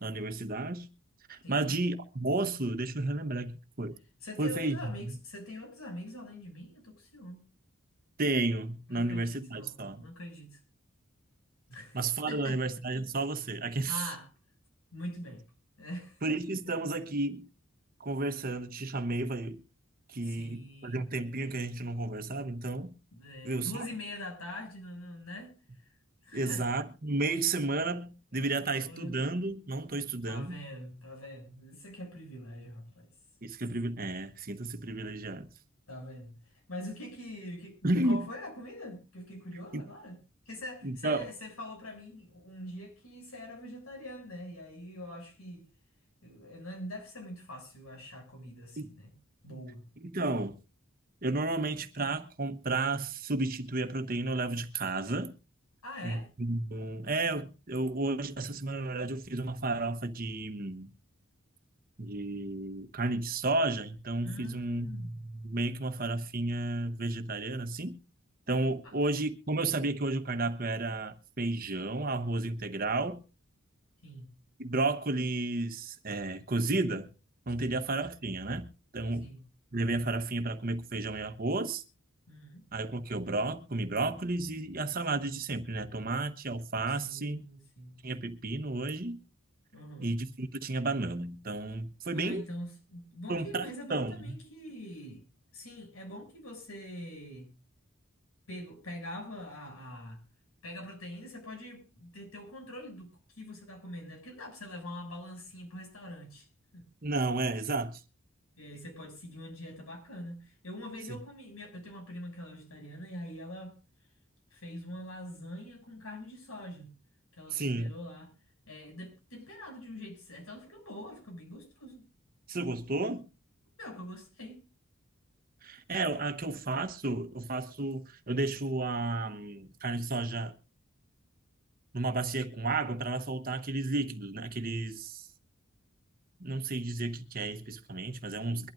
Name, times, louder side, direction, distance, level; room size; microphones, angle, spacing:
voice 1, 0.0-0.9 1.3-4.0 4.4-4.8 8.2-10.1 11.9-14.1 16.2-17.5 18.0-19.6 20.1-22.9 23.4-23.8 26.3-30.6 33.4-35.5 37.8-38.2 39.7-39.9 40.8-41.2 48.8-48.9 50.0-50.6 51.2-55.4 56.0-60.9 62.0-68.0 68.5-73.2 74.6-77.1 77.5-78.7 78.9-79.3 79.7-81.8 82.7-87.4 88.0-89.2 90.0-92.4 93.3-94.1 107.0-108.0 111.1-111.2 117.5-117.9 122.5-123.3 125.6-130.5 131.9-135.3 136.4-138.7, right 2 dB, 40° right, 1.0 m, -32 dB
voice 2, 1.4-1.8 4.2-7.5 8.9-10.6 11.7-12.0 12.3-12.6 13.9-14.3 14.9-15.4 15.8-16.2 20.2-21.1 23.1-25.9 26.2-26.7 27.3-27.5 28.3-29.2 30.3-33.1 35.9-40.2 40.5-45.7 46.2-49.1 49.4-49.9 55.8-56.3 64.2-65.2 68.8-68.9 74.0-74.3 77.6-77.8 79.2-79.4 82.3-82.7 86.9-88.0 89.7-90.1 92.1-95.3 95.5-97.5 98.5-100.2 100.6-106.5 106.7-106.9 108.6-113.7 114.5-116.9 117.3-118.3 118.7-122.1 123.8-124.6, left 1 dB, 80° left, 6.9 m, -44 dB
23.5 x 12.0 x 2.6 m
head